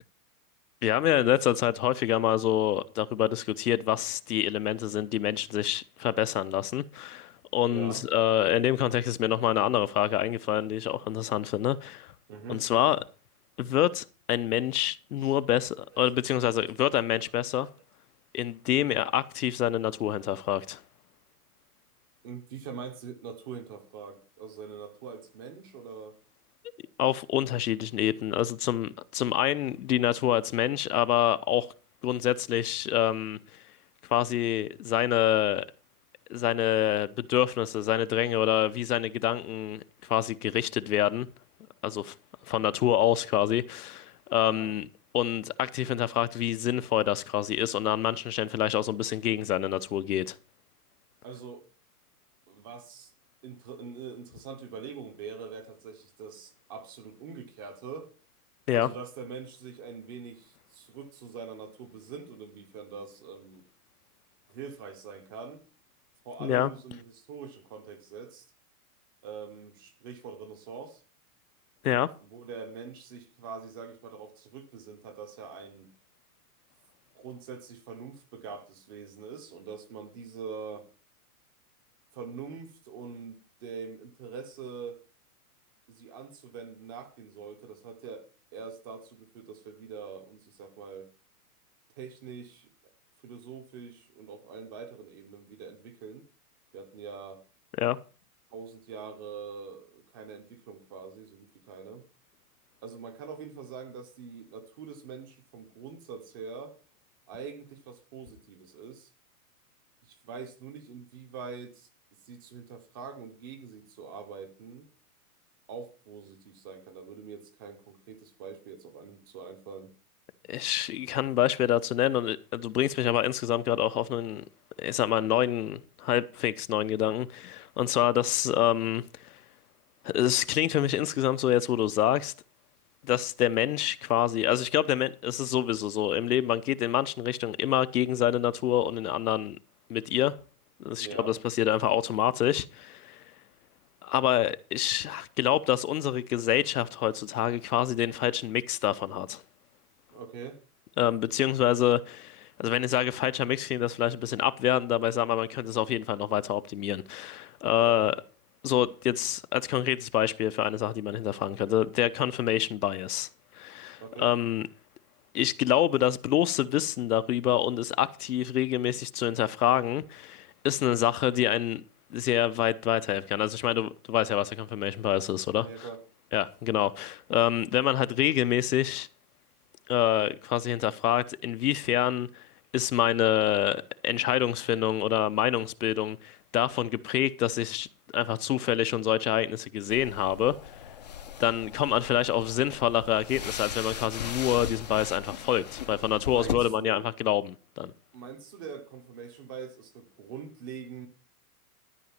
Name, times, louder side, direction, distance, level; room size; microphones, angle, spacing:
voice 1, 0.8-12.1 12.5-13.0 13.6-17.7 18.3-20.8 27.0-31.7 32.0-33.4 34.1-35.6 36.3-41.3 41.8-42.1 42.5-44.9 45.1-50.4 58.7-58.9 66.4-66.7 71.8-72.1 97.8-98.0 120.5-124.4 124.8-129.3 130.0-132.3 133.0-139.6 139.9-140.3 140.8-143.2 144.0-149.4 151.0-158.2 158.6-163.3 163.5-164.7 165.3-171.8 172.1-175.7 176.3-179.1 179.9-182.5 182.7-187.9 188.1-190.9 191.4-197.9, left 12 dB, 75° left, 0.9 m, -27 dB
voice 2, 7.7-8.1 12.3-12.6 15.2-15.3 15.9-16.0 16.4-16.5 17.2-17.3 22.2-26.2 44.4-44.7 51.2-51.6 52.5-53.1 53.4-58.1 58.7-63.6 64.5-65.6 66.2-68.5 69.2-71.0 72.2-75.9 77.1-80.9 82.1-85.0 85.9-91.1 91.9-92.9 93.2-96.2 96.7-97.4 98.5-102.1 102.8-106.8 107.3-109.1 110.0-111.9 112.3-114.9 115.7-119.9 141.0-141.4 150.1-150.6 157.7-158.1 164.0-164.3 175.6-176.0 196.3-197.1 198.1-201.1, right 6 dB, 15° right, 0.6 m, -43 dB
sound 1, 189.9-196.5, left 8 dB, 30° left, 0.4 m, -38 dB
13.0 x 5.1 x 7.1 m
hypercardioid pair, 170°, 45 cm